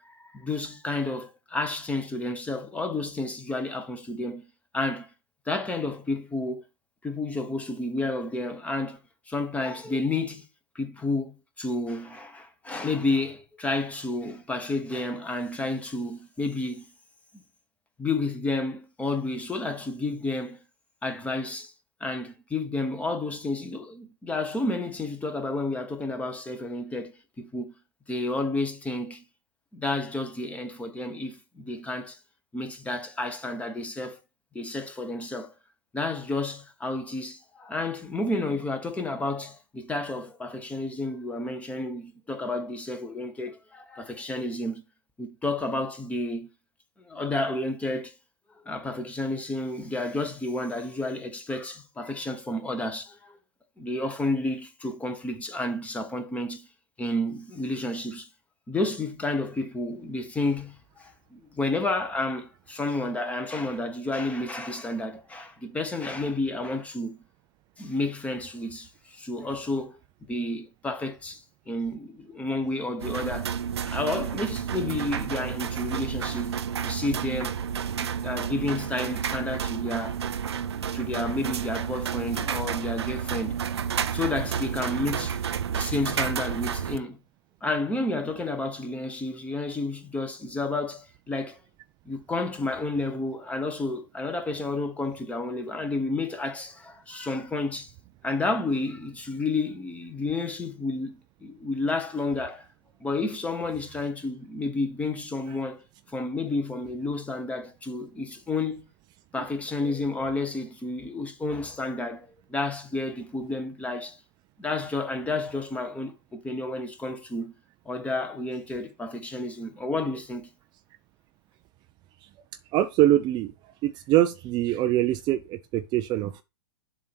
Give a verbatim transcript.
those kind of harsh things to themselves. All those things usually happens to them, and that kind of people, people are supposed to be aware of them, and sometimes they need people to maybe try to persuade them and trying to maybe be with them always so that you give them advice and give them all those things. You know, there are so many things to talk about when we are talking about self-oriented people. They always think that's just the end for them if they can't meet that high standard they self they set for themselves. That's just how it is. And moving on, if we are talking about the types of perfectionism you are mentioning, we talk about the self-oriented perfectionism. We talk about the other oriented uh, perfectionism. They are just the one that usually expects perfection from others. They often lead to conflicts and disappointment in relationships. Those pe- kind of people, they think whenever I'm someone that I'm someone that usually meets the standard, the person that maybe I want to make friends with should also be perfect in one way or the other. I want maybe they are into relationship, you see them uh, giving time standard to their to their maybe their boyfriend or their girlfriend so that they can meet same standard with him. And when we are talking about relationships, relationships just is about like you come to my own level and also another person also come to their own level and they will meet at some point, and that way it's really the relationship will will last longer. But if someone is trying to maybe bring someone from maybe from a low standard to its own perfectionism, or let's say to its own standard, that's where the problem lies. That's just and that's just my own opinion when it comes to other oriented perfectionism. Or what do you think? Absolutely. It's just the unrealistic expectation of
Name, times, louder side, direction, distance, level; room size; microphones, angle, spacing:
voice 1, 0.0-4.4 4.7-5.1 5.5-6.6 7.0-9.0 9.3-10.4 10.7-16.8 18.0-20.6 21.0-21.7 22.0-27.7 28.1-29.2 29.7-32.2 32.5-34.2 34.5-35.5 35.9-44.8 45.2-46.5 47.0-48.1 48.6-53.4 53.8-56.7 57.0-58.3 58.7-67.2 67.8-70.0 70.3-73.5 73.8-76.6 76.8-77.6 77.9-80.2 80.8-83.6 84.1-85.4 85.7-87.2 87.6-91.6 92.0-97.9 98.2-102.7 103.0-105.8 106.1-108.9 109.3-114.2 114.6-117.6 117.8-120.5, left 2 dB, 10° left, 1.2 m, -31 dB
sound 1, 73.0-87.0, right 8 dB, 80° right, 0.6 m, -30 dB
voice 2, 122.7-123.5 123.8-126.4, right 13 dB, 30° right, 0.5 m, -23 dB
7.4 x 2.9 x 6.0 m
hypercardioid pair, 115°, 14 cm